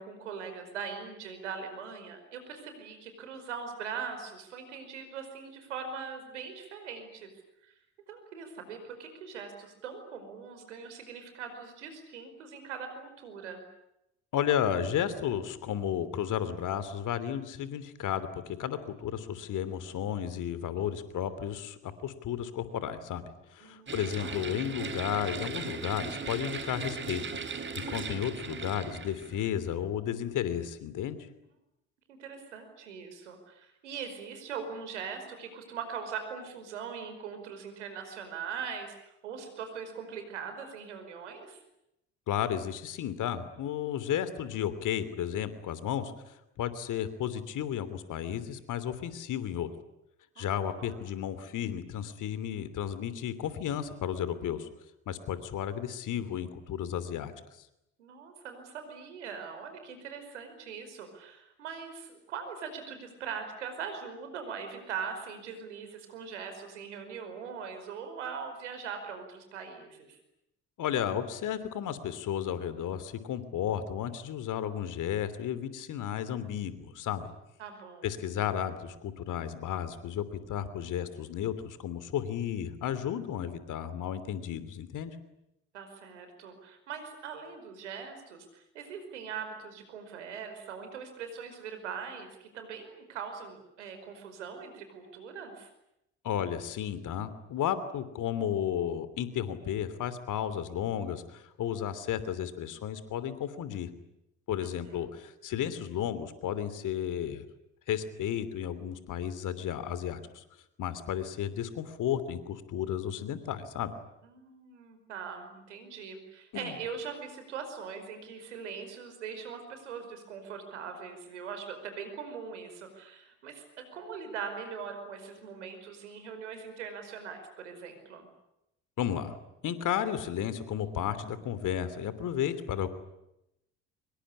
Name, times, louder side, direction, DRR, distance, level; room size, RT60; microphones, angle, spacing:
voice 1, 0.0-7.3 7.6-7.7 8.1-13.6 23.6-24.4 32.1-41.6 50.3-51.0 58.0-70.2 77.6-78.1 85.7-95.7 104.6-104.7 105.0-105.1 114.2-128.3, right 6 dB, 90° right, 7 dB, 5.1 m, -41 dB
voice 2, 14.3-27.2 27.5-31.2 42.3-46.1 46.6-49.7 50.4-54.7 55.1-57.3 70.8-77.3 78.0-85.1 96.2-103.9 104.5-107.4 107.9-110.4 110.8-113.9 116.5-116.8 129.0-129.4 129.6-132.9, left 9 dB, 60° left, 14 dB, 3.0 m, -33 dB
sound 1, 23.9-29.5, right 5 dB, 35° right, 3.9 m, -38 dB
25.5 x 22.5 x 10.0 m, 0.85 s
hypercardioid pair, 55°, 34 cm